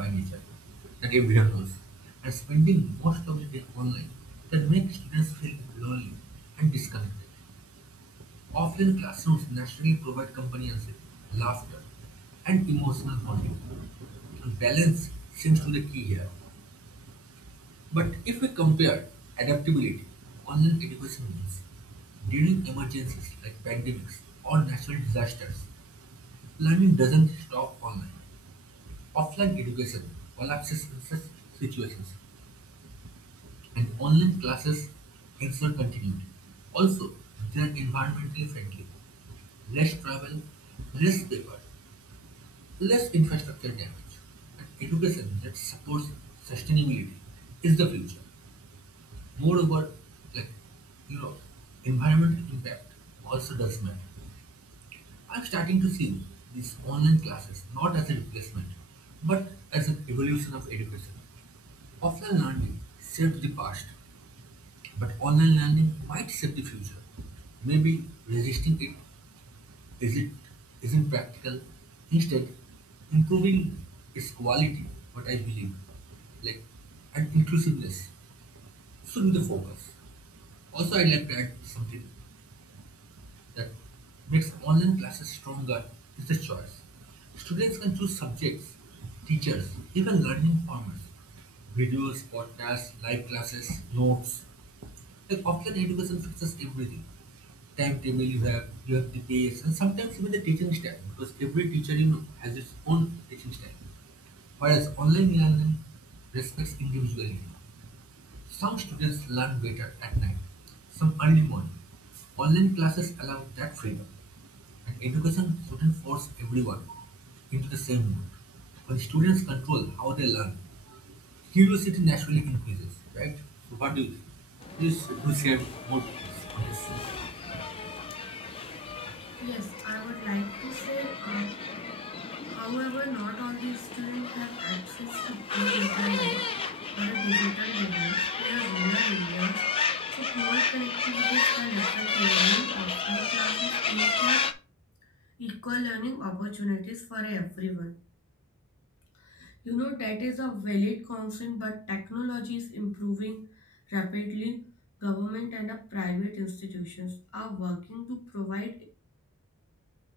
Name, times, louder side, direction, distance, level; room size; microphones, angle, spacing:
voice 1, 0.0-6.2 6.6-7.2 7.7-7.8 8.4-17.0 17.9-19.1 19.4-21.6 21.9-25.7 26.4-28.3 28.8-32.2 32.8-32.9 33.7-34.9 35.3-36.3 36.7-39.4 39.7-41.6 42.8-44.2 44.6-48.2 49.1-50.0 50.3-50.5 51.1-51.4 51.8-52.8 53.2-54.3 54.9-55.0 55.3-56.2 56.5-58.7 59.2-61.2 62.0-63.9 64.9-67.0 67.3-69.1 70.0-70.3 70.8-71.6 72.1-72.5 73.1-73.8 74.1-76.6 77.1-78.1 79.0-79.9 80.7-82.1 83.6-83.7 84.3-85.9 86.2-87.0 87.3-91.1 91.7-94.5 95.3-97.1 97.7-103.9 104.5-105.8 106.3-107.6 108.3-114.1 114.9-117.1 117.5-118.3 118.8-121.2 121.4-124.3 124.7-127.3 127.5-127.7 129.0-129.4, right 3 dB, 75° right, 1.0 m, -28 dB
sound 1, 124.6-144.5, left 5 dB, 25° left, 0.5 m, -31 dB
voice 2, 129.4-131.6 132.4-136.4 137.0-144.5 145.4-147.9 149.2-154.7 155.0-158.8, left 2 dB, 90° left, 2.2 m, -33 dB
6.8 x 5.3 x 3.0 m
head